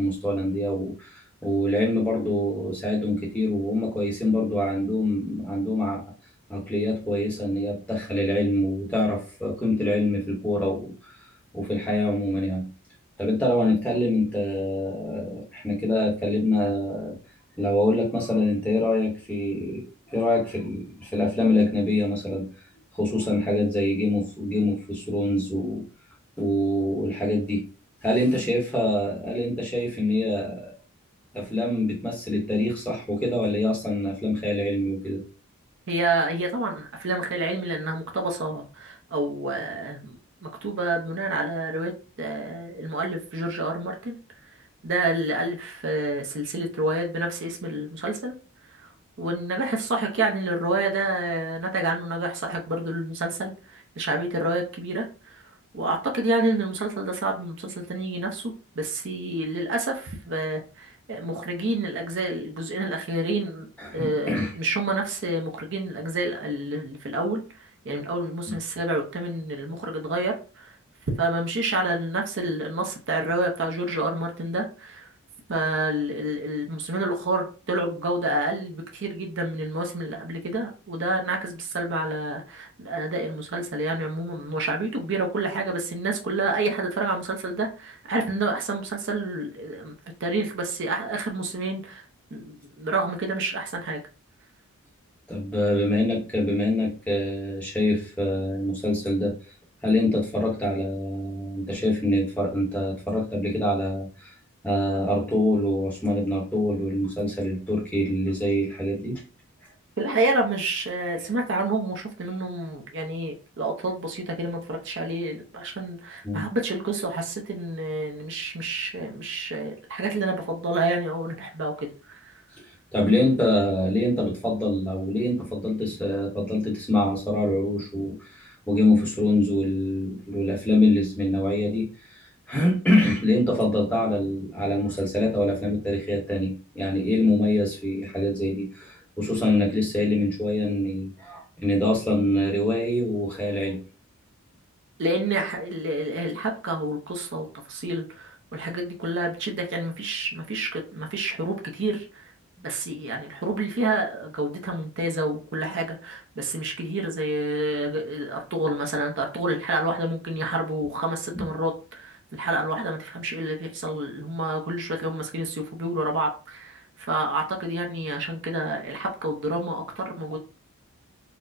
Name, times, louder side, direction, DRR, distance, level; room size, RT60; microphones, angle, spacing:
voice 1, 0.0-6.0 6.5-11.1 11.5-12.7 13.2-17.2 17.6-22.5 22.9-25.8 26.4-27.6 28.0-30.7 31.3-35.2 63.8-64.5 68.5-68.6 95.3-99.4 99.8-104.3 104.6-109.2 116.2-116.4 122.9-143.8 161.3-161.4, left 1 dB, 5° left, -2 dB, 0.8 m, -25 dB
voice 2, 35.9-40.2 40.4-44.1 44.8-48.4 48.7-48.9 49.2-55.4 55.7-70.7 71.2-75.1 75.5-89.9 90.2-92.0 92.3-94.0 110.0-122.4 145.0-152.3 152.6-170.4, right 2 dB, 55° right, 3 dB, 0.5 m, -28 dB
4.2 x 2.0 x 2.5 m, 0.35 s
head